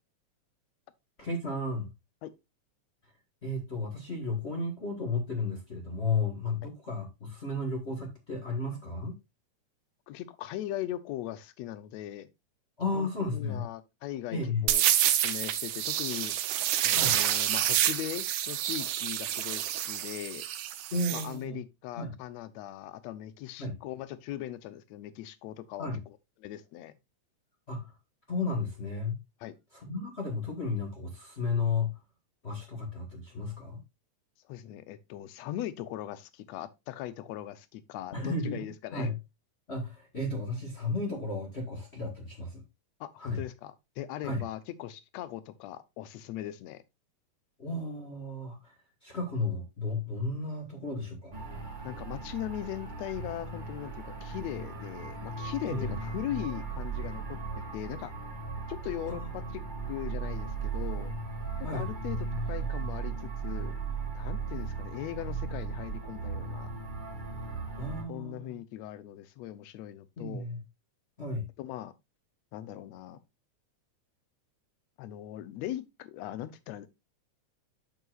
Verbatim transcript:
ケイさん、はい。えっと、私、旅行に行こうと思ってるんですけれども、まあ、どはい。こかおすすめの旅行先ってありますか？僕結構海外旅行が好きなので、基ああー、本的そうなんですね。には海外結ええ、構おすすめしてて、特に、あはい。の、まあ、北米の地域がすごい好きで、おまあ、アメー、リカ、はい、カナダ、あとはメキはい、シコ、まあ、ちょっと中米になっちゃうんですけど、メキシコとかははい。結構おすすめですね。あ、そうなんですね。はい。その中でも特になんかおすすめの場所とかってあったりしますか？ そうですね。えっと、寒いところが好きか、あったかいところが好きか、どっちがいいですかね。はい。あ、えっと、私、寒いところ結構好きだったりします。あ、本はい。当ですか。であれはい。ば、結構シカゴとかおすすめですね。おー、近くのど、どんなところでしょうか？なんか街並み全体が本当になんていうか綺麗で、まあ綺麗というかええ、古い感じが残ってて、なんかちょっとヨーロッパチックじゃないですけど、なんかあるはい。程度都会感もありつつ、なんていうんですかね、映画の世界に入り込んだような、あそんな雰囲気あ、があるのですごい面白いのと、ええ、はい。あとまあ、なんだろうな、あの、レイク、あ、なんて言ったら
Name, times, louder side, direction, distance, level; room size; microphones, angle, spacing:
voice 1, 1.2-1.9 3.4-9.1 12.8-13.7 14.3-14.7 16.9-17.2 20.9-21.6 21.9-22.1 23.6-23.7 25.8-26.0 27.7-27.9 28.3-29.1 29.7-32.0 32.4-33.8 38.1-38.6 38.9-39.2 39.7-42.6 43.2-43.4 44.2-44.4 47.6-48.7 49.0-51.4 55.7-56.0 59.1-59.3 61.6-61.9 67.8-68.6 70.2-70.6 71.2-71.4, left 3 dB, 35° left, 1.0 m, -33 dB
voice 2, 10.1-12.3 12.9-14.9 15.2-16.4 16.8-20.4 21.1-25.9 26.4-26.9 29.4-29.6 34.5-39.1 43.0-46.8 51.8-58.1 58.7-59.6 59.9-61.1 61.6-62.2 62.5-63.8 64.1-66.7 68.1-70.4 71.6-71.9 72.5-73.2 75.0-76.9, left 13 dB, 75° left, 1.8 m, -39 dB
sound 1, 14.7-21.3, right 12 dB, 75° right, 1.6 m, -28 dB
sound 2, 51.3-68.0, right 4 dB, 40° right, 0.6 m, -37 dB
7.9 x 7.5 x 2.4 m
omnidirectional pair, 3.4 m